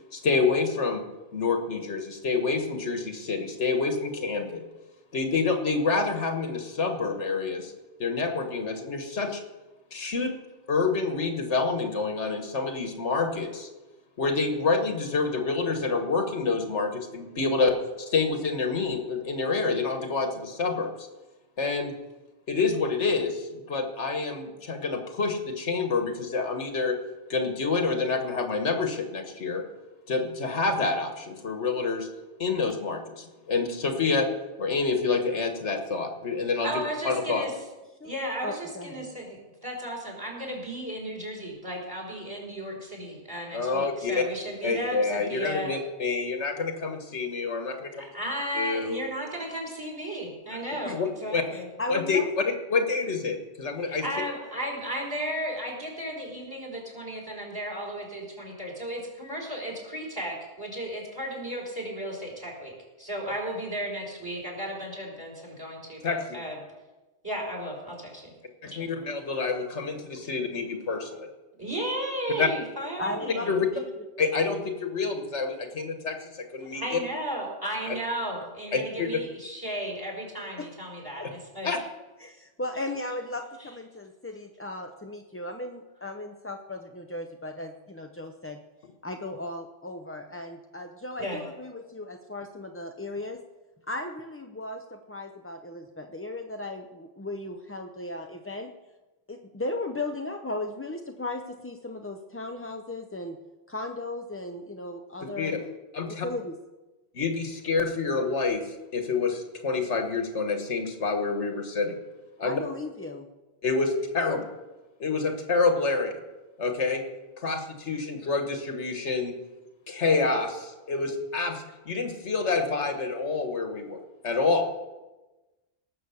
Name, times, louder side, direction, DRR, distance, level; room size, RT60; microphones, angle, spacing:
voice 1, 0.1-1.0 1.3-4.7 5.1-7.7 8.0-9.4 9.9-10.3 10.7-13.7 14.2-21.1 21.6-21.9 22.5-27.0 27.3-29.6 30.1-32.1 32.4-34.3 34.6-36.7 37.0-37.4 43.5-44.2 44.6-48.1 48.5-49.0 50.9-51.1 51.3-51.4 51.9-52.2 52.7-54.0 66.0-66.4 68.6-71.3 72.4-72.5 73.5-73.7 74.2-77.0 78.7-79.2 81.6-81.8 105.2-105.6 105.9-106.3 107.1-111.9 112.4-112.6 113.6-114.5 115.0-116.1 116.6-117.0 117.4-119.4 119.9-124.0 124.2-124.6, left 4 dB, 75° left, 5 dB, 1.7 m, -27 dB
voice 2, 36.6-37.5 38.0-45.7 48.1-51.7 53.9-62.7 63.0-66.6 67.2-68.3 68.6-68.9 71.6-73.8 76.6-81.7 91.2-91.4, equal, 20° right, -1 dB, 4.6 m, -34 dB
voice 3, 38.4-39.1 50.8-50.9 51.5-52.3 69.7-69.8 73.0-73.8 80.6-80.7 81.2-81.3 82.2-88.6 89.0-93.4 93.9-98.7 99.3-103.4 103.7-105.6 106.1-106.5 112.4-113.3, left 2 dB, 15° left, 4 dB, 0.4 m, -36 dB
18.5 x 7.0 x 7.0 m, 1.1 s
omnidirectional pair, 1.2 m